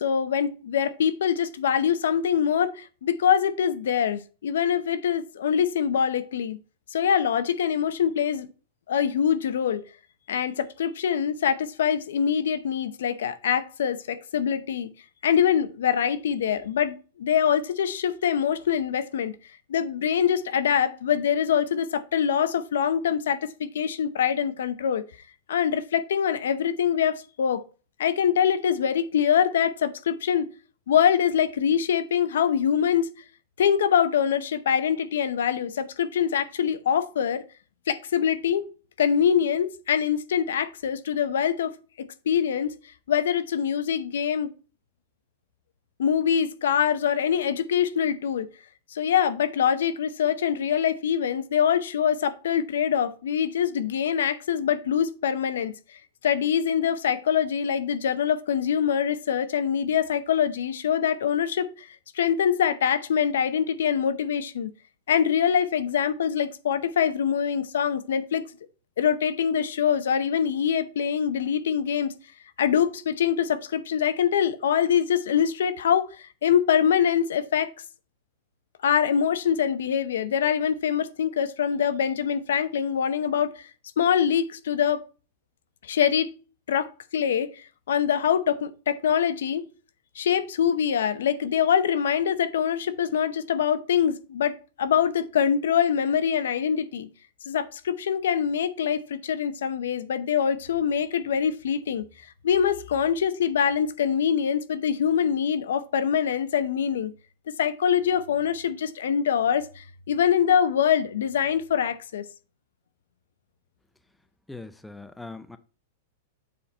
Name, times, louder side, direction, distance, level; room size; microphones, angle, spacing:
voice 1, 0.0-6.6 6.9-8.5 8.9-9.8 10.3-14.9 15.2-19.4 19.7-25.0 25.5-27.6 28.0-30.5 30.9-33.1 33.6-37.4 37.9-38.7 39.0-41.7 42.3-42.7 43.1-44.5 46.0-48.5 48.9-55.7 56.2-61.9 62.1-64.7 65.1-68.4 69.0-72.1 72.6-76.1 76.4-77.7 78.8-83.6 84.0-85.0 85.8-86.3 86.7-89.7 90.2-97.1 97.5-102.0 102.4-107.1 107.5-112.3, left 8 dB, 80° left, 0.7 m, -24 dB
voice 2, 114.5-115.6, left 3 dB, 5° left, 0.4 m, -41 dB
7.6 x 4.3 x 4.3 m
supercardioid pair, 175°, 0 cm